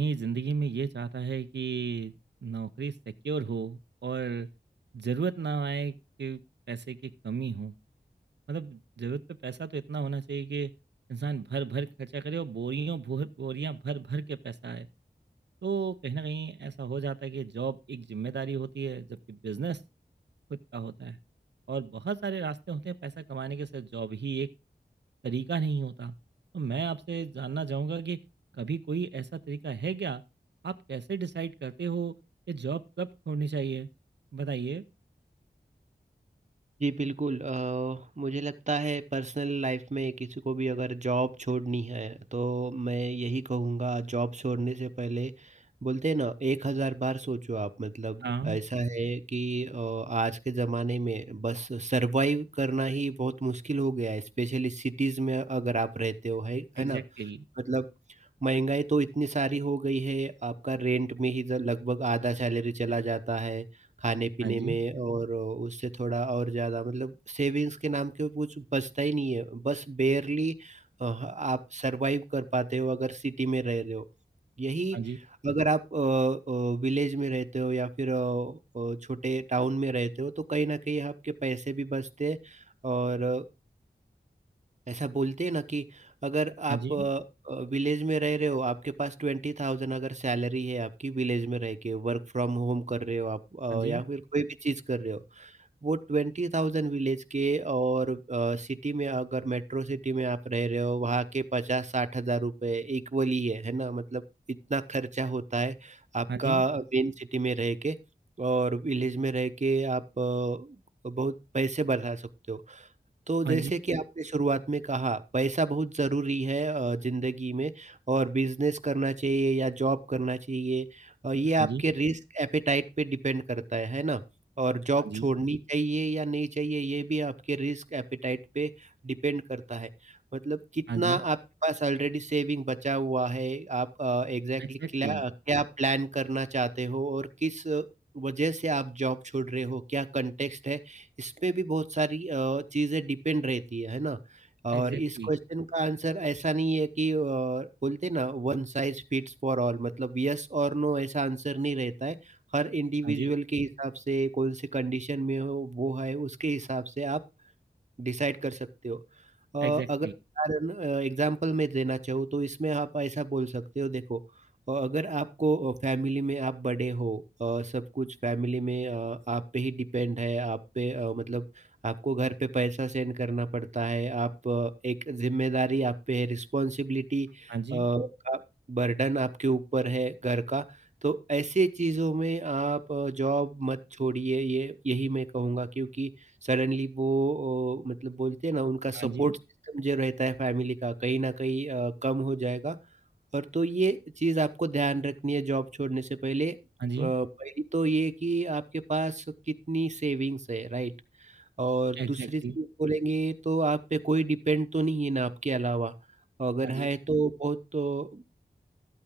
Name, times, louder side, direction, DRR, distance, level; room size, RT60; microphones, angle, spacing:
voice 1, 0.0-2.1 2.4-4.5 4.9-6.4 6.7-7.7 8.5-10.7 11.1-14.9 15.6-19.8 20.5-21.2 21.7-24.5 25.2-26.1 26.5-28.2 28.5-30.2 30.6-32.1 32.5-33.9 34.3-34.8 48.2-48.6 56.8-57.4 64.4-64.8 74.9-75.2 86.7-87.1 93.7-94.0 106.3-106.6 113.4-113.7 121.6-121.8 125.0-125.3 130.9-131.2 134.6-135.2 144.7-145.3 153.0-153.3 159.6-160.1 177.5-177.8 188.9-189.3 196.8-197.1 202.0-202.6 206.6-206.9, right 5 dB, 90° right, 9 dB, 0.5 m, -33 dB
voice 2, 36.8-57.0 57.6-57.8 58.4-63.7 64.0-74.0 74.6-75.0 75.4-83.4 84.9-95.5 95.8-104.2 104.7-108.0 108.4-110.8 111.0-112.9 113.3-124.2 124.6-137.8 138.1-144.2 144.6-157.2 158.0-159.0 159.5-160.1 160.4-164.2 164.7-178.4 178.7-180.6 181.0-186.1 186.4-189.4 189.7-192.8 193.3-196.6 197.0-200.9 201.2-205.9 206.4-208.2, right 3 dB, 45° right, 10 dB, 1.0 m, -29 dB
12.5 x 8.7 x 3.7 m, 0.27 s
wide cardioid pair, 55°, 18 cm